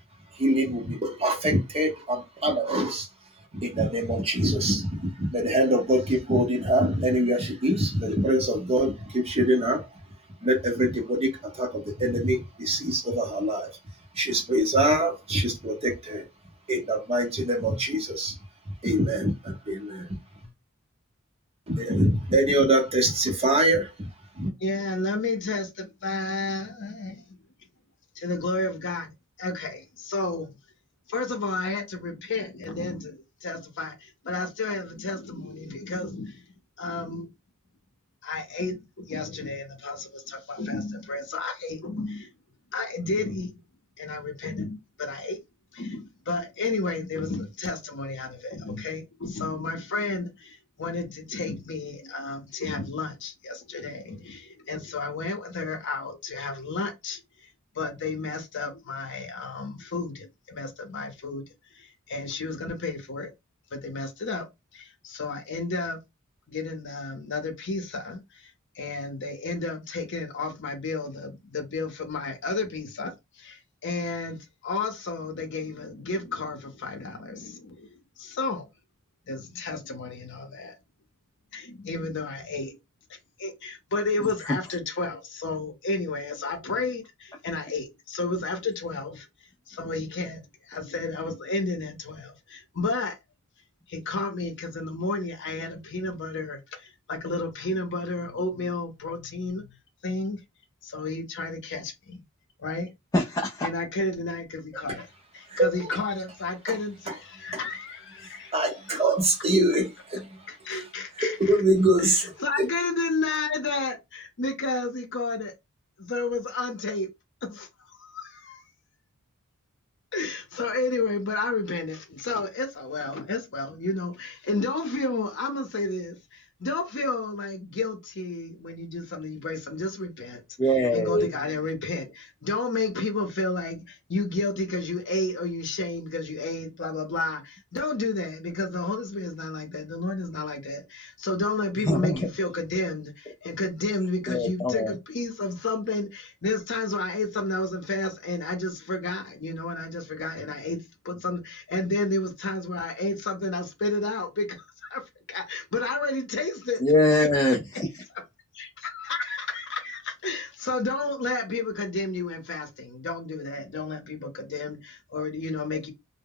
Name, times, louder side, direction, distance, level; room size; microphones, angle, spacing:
voice 1, 0.3-3.1 3.5-9.9 10.4-13.7 14.2-16.2 16.7-18.3 18.8-19.8 21.7-24.1 24.4-24.5 105.5-105.9 107.5-107.6 108.5-110.5 110.7-110.8 111.2-112.7, right 1 dB, 30° right, 0.7 m, -24 dB
voice 2, 24.6-27.4 28.1-29.1 29.4-30.6 31.1-36.4 36.8-37.3 38.2-42.3 42.7-43.6 44.0-45.4 45.7-57.2 57.7-61.5 61.7-63.3 63.7-64.4 64.7-66.0 66.5-68.5 68.8-78.7 79.3-80.8 81.5-82.7 83.1-89.3 89.7-93.1 93.9-99.8 100.0-100.4 100.8-102.2 102.6-102.9 103.6-105.1 105.3-108.5 108.9-109.0 110.5-111.4 112.0-115.5 116.0-117.1 117.4-118.6 120.1-130.4 130.9-155.0 155.3-156.8 157.2-157.3 158.5-165.9, left 3 dB, 55° left, 0.7 m, -31 dB
voice 3, 103.1-103.7 130.6-131.3 141.9-142.3 144.3-144.9 156.8-157.9, left 1 dB, 15° left, 0.3 m, -23 dB
2.1 x 2.0 x 3.6 m
head